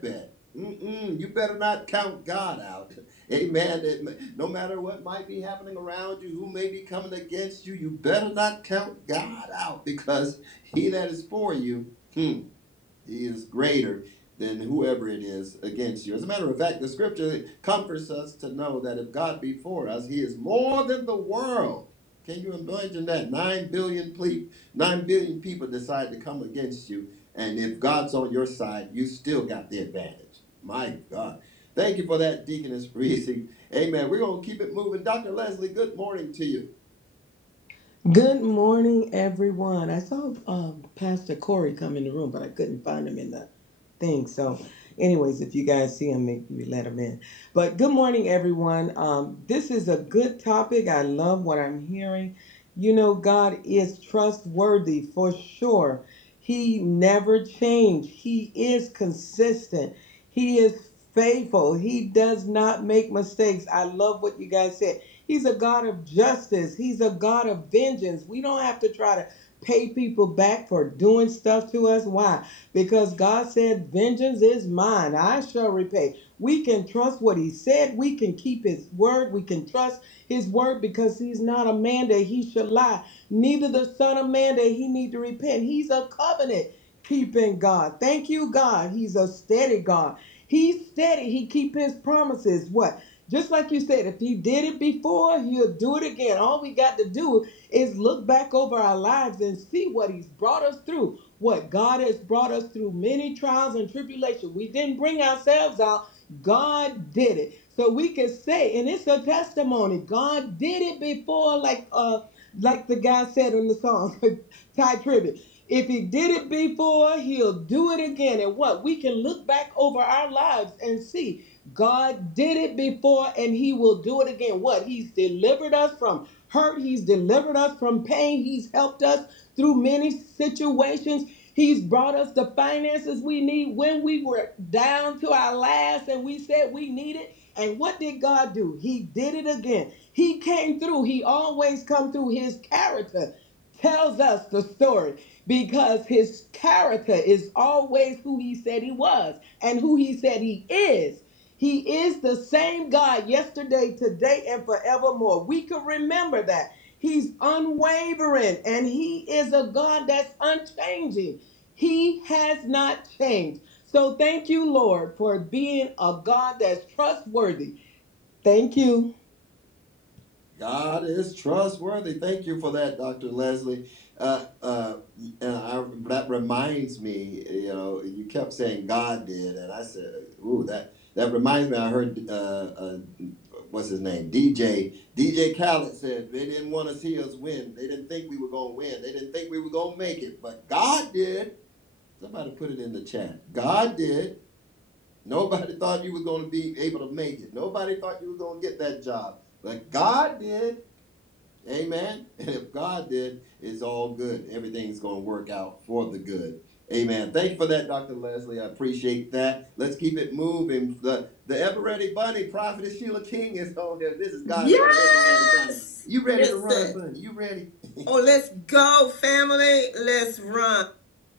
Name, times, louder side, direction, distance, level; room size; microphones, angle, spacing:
voice 1, 0.5-2.8 3.3-11.8 12.2-12.4 13.1-14.0 14.4-21.8 22.3-24.4 24.7-27.0 27.3-30.2 30.6-31.3 31.8-33.4 33.7-36.6 170.6-180.8 181.2-184.8 185.1-191.5 192.2-194.3 195.3-199.3 199.6-200.7 201.6-203.3 203.6-206.5 206.9-211.2 211.5-215.8 216.1-217.6 218.0-218.1, equal, 15° right, 2.6 m, -28 dB
voice 2, 38.0-43.4 44.0-56.0 56.4-59.9 60.4-60.8 61.2-69.2 69.6-76.1 76.4-86.6 87.0-101.1 101.4-112.2 112.5-115.4 115.7-121.3 121.8-126.2 126.5-131.2 131.6-137.3 137.6-139.9 140.2-143.3 143.8-149.4 149.6-151.1 151.6-156.7 157.0-161.3 161.8-163.6 163.9-167.7 168.4-169.1, left 3 dB, 40° left, 0.7 m, -23 dB
voice 3, 214.5-215.7 216.4-216.9 218.1-220.8, left 3 dB, 60° left, 1.2 m, -19 dB
10.5 x 4.4 x 5.7 m
head